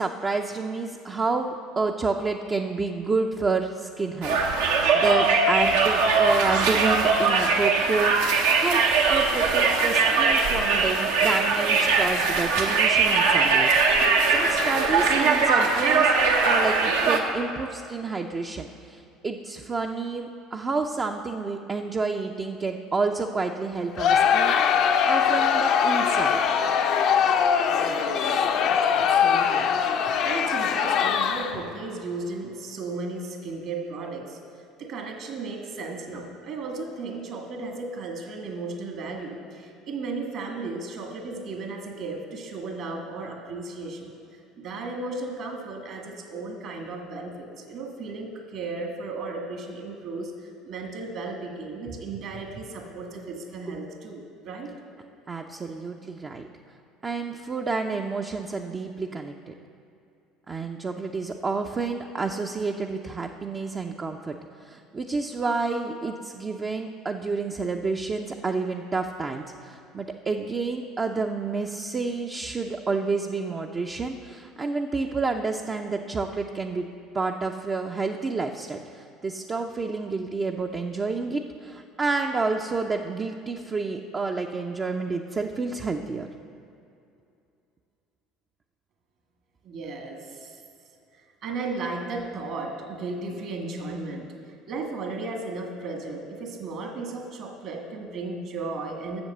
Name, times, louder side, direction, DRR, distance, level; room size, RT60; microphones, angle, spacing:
voice 1, 0.0-16.1 16.4-26.4 53.7-53.8 55.3-56.5 57.0-59.5 60.5-76.9 77.1-86.3, right 4 dB, 30° right, 2 dB, 0.5 m, -29 dB
Conversation, 4.2-17.2, right 4 dB, 80° right, 1.0 m, -21 dB
Crowd, 24.0-31.7, left 7 dB, 60° left, 0.6 m, -22 dB
voice 2, 27.7-34.4 34.8-54.7 89.6-90.6 91.4-94.3 94.7-99.2, right 3 dB, 55° right, 2 dB, 1.7 m, -35 dB
8.0 x 7.0 x 6.7 m, 2.6 s
hypercardioid pair, 70°, 0 cm